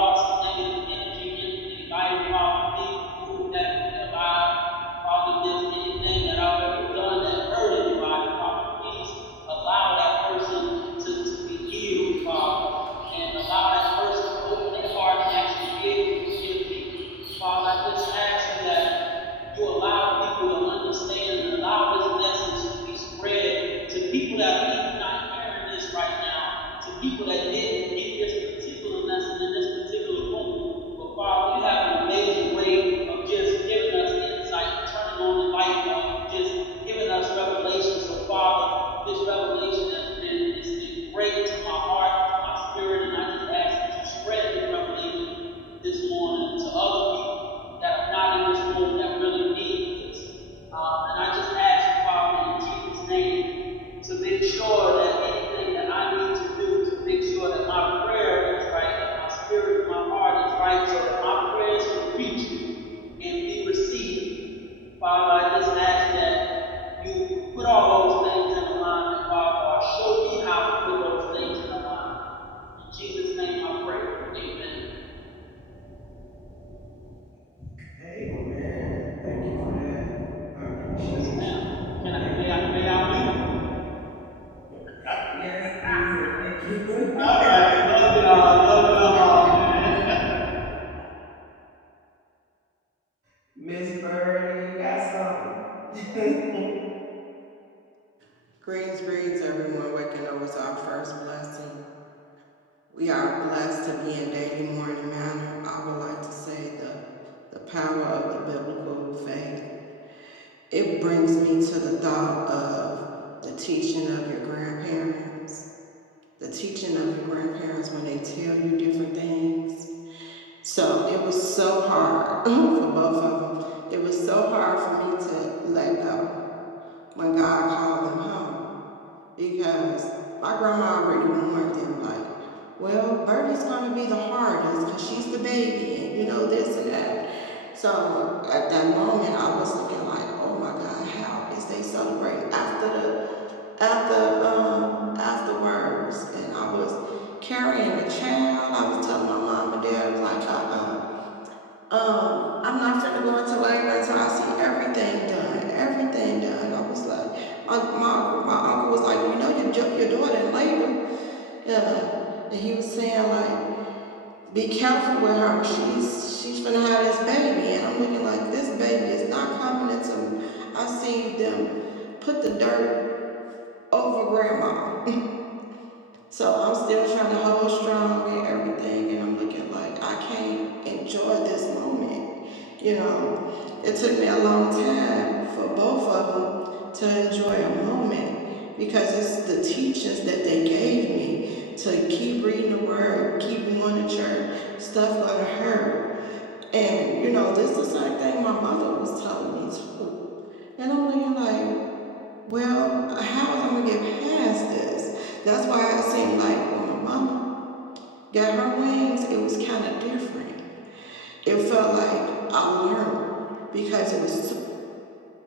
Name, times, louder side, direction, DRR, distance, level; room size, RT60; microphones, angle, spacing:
voice 1, 0.0-4.5 5.0-9.1 9.5-12.7 13.1-16.9 17.3-19.0 19.4-23.6 23.9-26.5 26.8-30.7 31.0-36.5 36.8-38.7 39.0-42.1 42.4-45.4 45.8-53.4 54.0-62.7 63.2-64.5 65.0-66.5 67.0-72.2 72.8-77.0 77.6-77.7 78.2-78.9 79.2-84.7 85.0-85.4 85.8-86.3 87.2-90.7, equal, 10° left, -6 dB, 0.9 m, -24 dB
Bird vocalization bird call bird song, 10.7-19.2, equal, 15° right, 1.5 m, -41 dB
voice 2, 78.0-80.0 80.5-81.7 81.9-82.8 84.7-87.5 93.5-96.7, equal, 50° right, -16 dB, 1.4 m, -30 dB
voice 3, 98.7-101.8 102.9-106.2 106.4-107.0 107.5-109.6 110.2-110.4 110.7-113.0 113.4-115.3 116.4-119.7 120.1-126.4 127.2-128.7 129.4-130.0 130.4-132.3 132.8-151.0 151.9-162.1 162.5-164.0 164.5-173.0 173.9-175.3 176.3-186.5 186.9-196.4 196.7-200.1 200.8-201.8 202.5-207.5 208.3-210.5 210.9-213.2 213.7-214.5, right 2 dB, 70° right, 2 dB, 0.4 m, -24 dB
6.5 x 2.2 x 3.2 m, 2.9 s
head